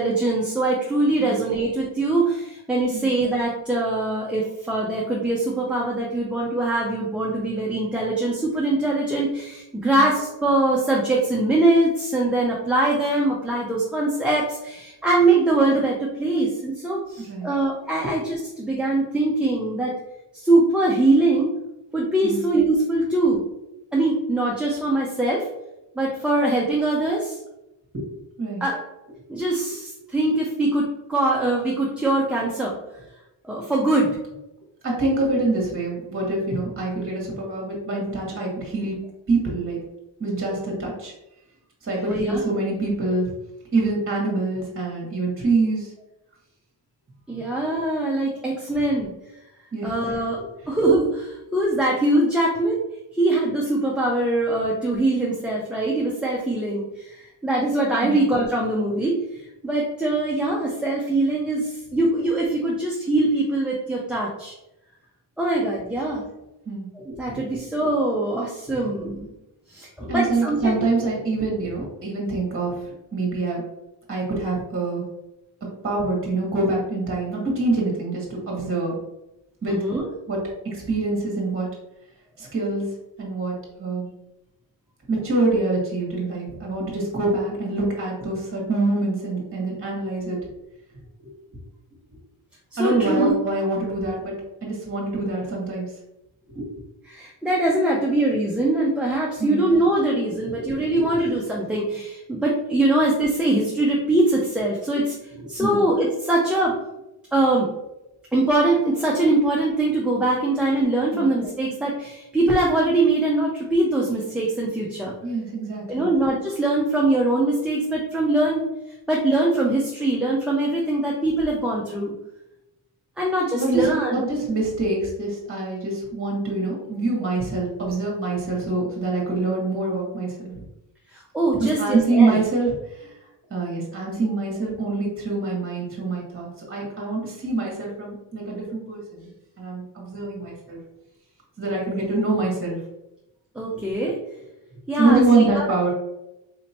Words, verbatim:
intelligence. So I truly resonate with you when you say that uh, if uh, there could be a superpower that you'd want to have, you'd want to be very intelligent, super intelligent, grasp uh, subjects in minutes, and then apply them, apply those concepts, and make the world a better place. And so Right. uh, I, I just began thinking that super healing would be so Mhm. useful too. I mean, not just for myself, but for helping others. Right. uh, just think if we could ca- uh, we could cure cancer uh, for good. I think of it in this way. What if, you know, I could get a superpower with my touch, I could heal people, like with just a touch. So I could Oh heal yeah, so many people, even animals and even trees. yeah, like X-Men. Yes. Uh, who's that? Hugh Jackman. He had the superpower uh, to heal himself, right? He was self-healing. That is what I Right. recall from the movie. But uh, yeah, self-healing is you. You if you could just heal people with your touch. Oh my God, yeah, Hmm. that would be so awesome. And But some, sometimes, sometimes I even, you know, even think of maybe I, I could have a, a power to, you know, go back in time, not to change anything, just to observe with mhm. what experiences and what skills and what uh, maturity I've achieved in life. I want to just go back and look at those certain moments and, and then analyze it. I don't So know why, true. why I want to do that, but I just want to do that sometimes. That doesn't have to be a reason, and perhaps you don't know the reason, but you really want to do something. But you know, as they say, history repeats itself. So it's so it's such a um, important. It's such an important thing to go back in time and learn from the Yes, mistakes that people have already made and not repeat those mistakes in future. yes, You know, exactly. not just learn from your own mistakes, but from learn, but learn from history, learn from everything that people have gone through, and not just Not just not learn. just mistakes. Just I just want to, you know, view myself, observe myself, so so that I could learn more about myself. Oh, Because just I'm seeing yourself. myself. Uh, yes, I'm seeing myself only through my mind, through my thoughts. So I I want to see myself from like a different person, and I'm observing myself so that I can get to know myself. Okay. So would Yeah, you so want that yeah, power?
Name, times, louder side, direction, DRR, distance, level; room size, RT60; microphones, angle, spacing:
voice 1, 0.0-19.9 20.3-21.5 21.9-23.4 23.9-25.5 26.0-27.4 28.6-28.8 29.3-30.8 31.1-32.7 33.4-34.2 42.1-42.5 47.3-49.1 49.8-50.4 50.7-52.8 53.1-59.1 59.6-64.5 65.4-66.2 66.9-69.3 69.7-70.8 79.7-80.1 92.7-93.3 97.1-105.1 105.5-106.7 107.3-107.7 108.3-115.1 115.9-118.7 119.1-122.1 123.2-124.1 131.1-132.4 143.5-144.1 144.9-145.7, right 2 dB, ahead, -4 dB, 0.6 m, -22 dB
voice 2, 17.2-17.5 22.2-22.4 28.4-28.6 34.8-39.0 39.3-39.8 40.2-41.1 41.8-43.3 43.7-45.9 47.3-47.5 49.7-50.2 58.0-58.2 66.7-66.9 70.0-72.8 73.1-73.6 74.1-75.0 75.8-79.0 79.6-79.7 80.3-80.4 80.6-81.7 82.4-82.8 83.2-84.1 85.1-90.4 91.2-91.3 92.8-94.3 94.6-95.9 96.5-96.6 99.4-99.6 100.6-101.1 105.4-105.8 111.1-111.3 115.2-116.1 123.5-130.6 131.6-132.7 133.0-133.1 133.5-139.3 139.6-140.8 141.6-142.8 143.7-143.8 145.0-145.9, right 3 dB, 25° right, -2 dB, 1.4 m, -25 dB
4.2 x 2.8 x 2.8 m, 0.90 s
wide cardioid pair, 110°, 47 cm